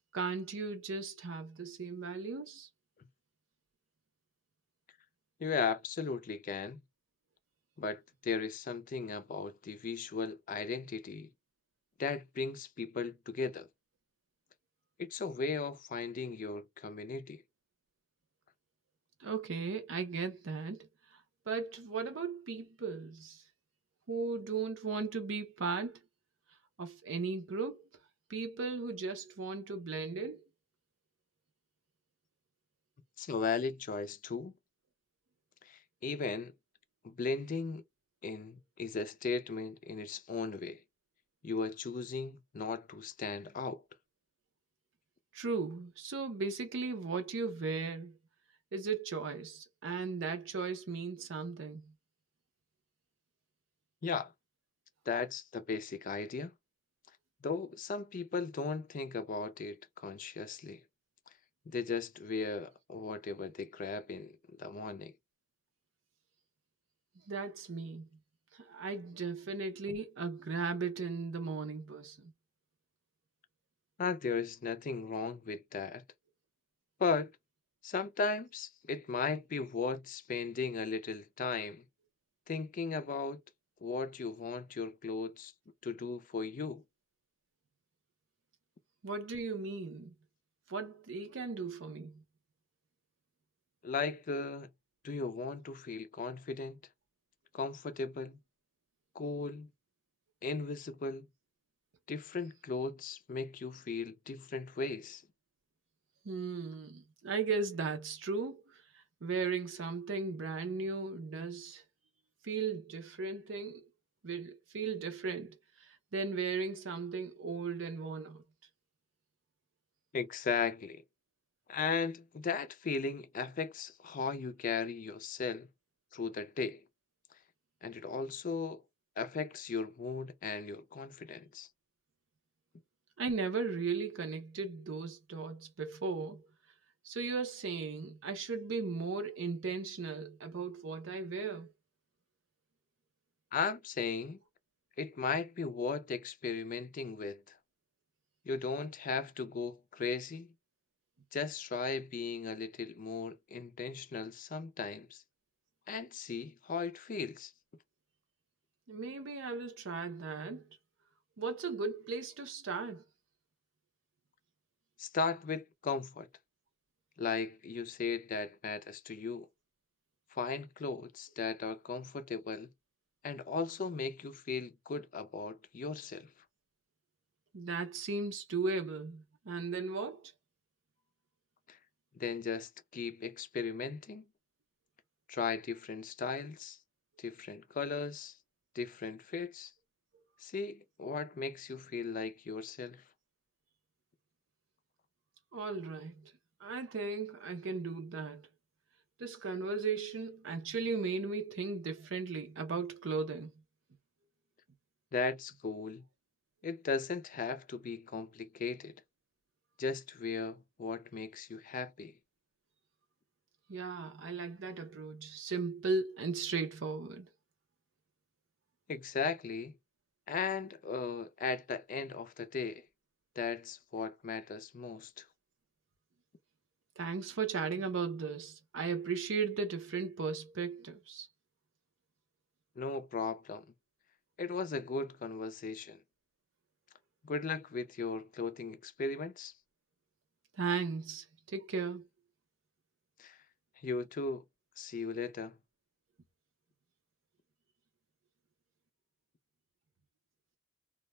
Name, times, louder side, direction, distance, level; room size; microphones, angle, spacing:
voice 1, 0.1-2.7 19.2-20.9 21.5-23.4 24.1-26.0 26.8-27.8 28.3-30.4 45.3-48.2 48.7-51.9 67.3-68.1 68.5-72.3 89.0-90.1 90.7-92.2 106.2-108.6 108.9-111.8 112.4-113.9 114.2-118.4 133.2-136.5 137.0-141.7 158.9-160.6 161.4-163.0 177.5-180.3 195.5-196.3 196.6-198.5 199.2-203.5 213.7-217.3 227.0-231.3 240.6-242.1, right 4 dB, 80° right, 0.6 m, -37 dB
voice 2, 5.4-6.8 7.8-11.3 12.0-13.7 15.0-17.4 33.2-34.5 35.6-36.5 37.0-37.8 38.2-40.8 41.4-43.8 54.0-54.3 55.1-56.5 57.4-60.8 61.7-64.3 64.6-65.1 74.0-76.0 77.0-77.3 77.8-81.8 82.5-83.4 83.8-85.5 85.8-86.8 93.8-94.7 95.0-96.8 97.5-98.4 99.1-99.7 100.4-101.3 102.1-105.2 120.1-121.0 121.7-125.7 126.1-126.8 127.8-128.8 129.2-131.7 143.5-144.4 145.0-147.6 148.5-150.5 151.3-155.2 155.9-157.5 165.0-166.3 167.2-169.5 170.3-172.7 173.2-176.3 181.7-181.8 182.2-184.2 185.3-186.8 187.2-188.3 188.7-189.7 190.4-193.0 205.1-206.0 206.6-208.9 209.8-212.1 218.9-219.7 220.3-222.8 223.4-225.3 232.8-233.6 234.4-236.0 237.2-239.5 243.2-243.4 243.8-244.4 244.8-245.6, left 4 dB, 45° left, 0.4 m, -37 dB
2.3 x 2.1 x 2.9 m
head